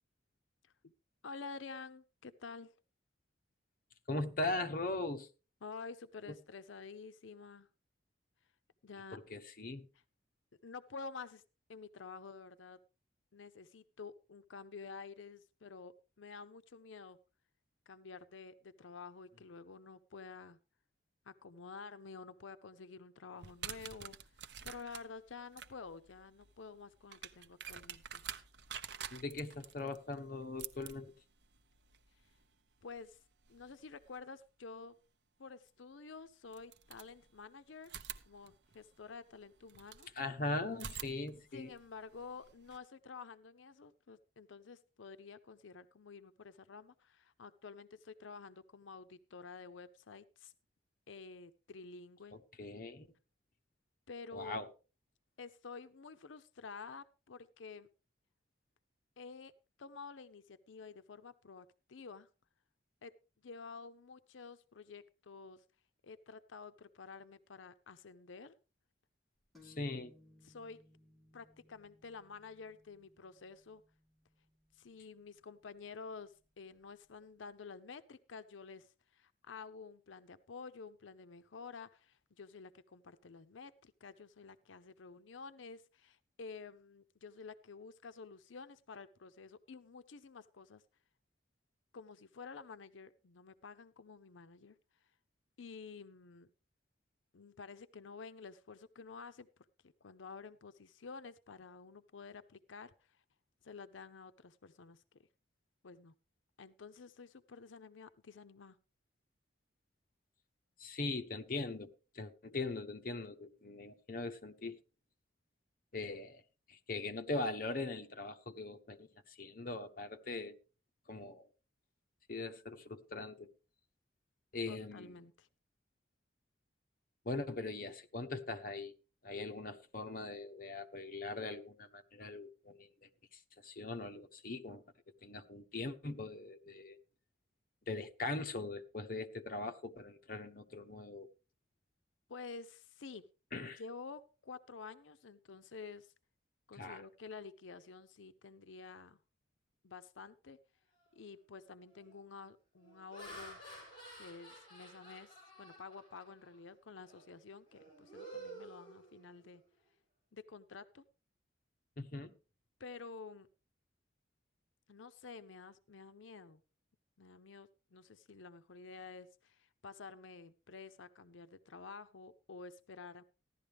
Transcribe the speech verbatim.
Hola Adrián, ¿qué tal? ¿Cómo estás, Rose? Ay, súper estresadísima. ¿Y Ya por qué así? no puedo más es- en mi trabajo, de verdad. Necesito un cambio de aires, pero me da mucho miedo cambiar de, de trabajo y que luego no pueda acomodarme o no pueda conseguir un trabajo nuevo. Pero la verdad ya no puedo, ya no puedo más con el que tengo actualmente. ¿De qué estás trabajando actualmente? Pues no sé si recuerdas, yo por estudio soy talent manager, como gestora de talento humano. Ajá, sí, Sin sí. embargo, no estoy trabajando en eso, pues, entonces podría considerar como irme por esa rama. Actualmente estoy trabajando como auditora de websites eh, trilingüe, Ok. pero Wow. estoy muy frustrada porque he tomado la iniciativa y de forma proactiva he llevado muchos proyectos, he tratado de prepararme para ascender. Sí. Soy prácticamente la manager de mi proceso. Si mis compañeros eh, no están dando las métricas, yo les hago un plan de apoyo, un plan de mejora. Yo soy la que comparte las métricas, yo soy la que hace reuniones, em, yo soy la que busca soluciones para el proceso y muchísimas cosas. Como si fuera la manager, no me pagan como mi manager. Y mm, parece que no ven el esfuerzo que uno hace porque cuando abren posiciones para uno poder aplicar, se las dan a otras personas que, pues no. Entonces estoy súper desanimada, desanimada. Sí, te entiendo. Te entiendo, te entiendo. Me imagino que sentís eh, es que, que no te valoren el trabajo que vos venís haciendo, aparte, como sí debe ser frustrante. Eh, Totalmente. bueno, pero ¿y hace cuánto estás ahí? ¿Hay alguna forma de, de arreglar de alguna manera alguna indemnización o algo así, como para que tengas un tiempo de, de- de descanso después de este trabajo para entrar en otro nuevo? Pues sí, llevo cuatro años, entonces Claro, considero que la liquidación sí tendría bastante y pues también tengo un, a- un ahorro que es mes a mes, bueno, pago a pago en realidad con la asociación, que pues eso también me lo dan a final de, de contrato, ujú. pero no sé, me da, me da miedo, me da miedo, no sé si la mejor idea es pasarme de empresa, cambiar de trabajo o esperar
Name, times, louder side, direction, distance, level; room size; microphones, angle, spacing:
voice 1, 1.2-2.7 5.6-7.7 8.8-9.2 10.6-11.4 11.7-12.8 13.3-17.2 17.9-20.6 21.3-24.2 24.6-28.2 32.8-33.2 33.5-35.0 35.4-37.9 38.3-40.1 41.5-50.5 51.1-52.4 54.1-54.6 55.4-57.9 59.2-59.5 59.8-62.3 63.0-63.1 63.4-65.6 66.0-68.5 70.4-70.8 71.3-73.8 74.7-90.8 91.9-94.8 95.6-96.5 97.3-99.5 99.8-103.2 103.6-105.0 105.8-106.1 106.6-108.8 124.7-125.5 142.3-143.3 143.8-146.1 146.7-149.2 149.8-150.6 151.1-153.6 154.2-159.6 160.3-161.0 162.8-163.5 164.9-166.6 167.2-173.2, left 4 dB, 85° left, 0.6 m, -50 dB
voice 2, 4.1-5.3 9.1-9.9 29.1-31.1 40.1-41.7 52.3-53.1 54.3-54.7 69.6-70.1 110.8-111.9 112.1-114.8 115.9-116.4 116.7-120.6 121.1-121.5 122.3-123.5 124.5-125.2 127.2-128.9 129.2-134.8 135.2-137.0 137.9-141.3 143.5-143.8 146.7-147.0 162.0-162.3, left 2 dB, 45° left, 1.0 m, -41 dB
sound 1, 23.4-34.2 35.7-35.8 36.5-37.5 37.8-40.1 40.7-42.8, right 8 dB, 65° right, 0.9 m, -49 dB
sound 2, 69.5-77.0, left 2 dB, ahead, 3.7 m, -66 dB
Laughter, 151.0-151.3 151.9-152.2 152.8-156.6 157.0-157.3 157.7-159.6, right 2 dB, 25° left, 6.5 m, -52 dB
15.0 x 11.5 x 3.4 m
head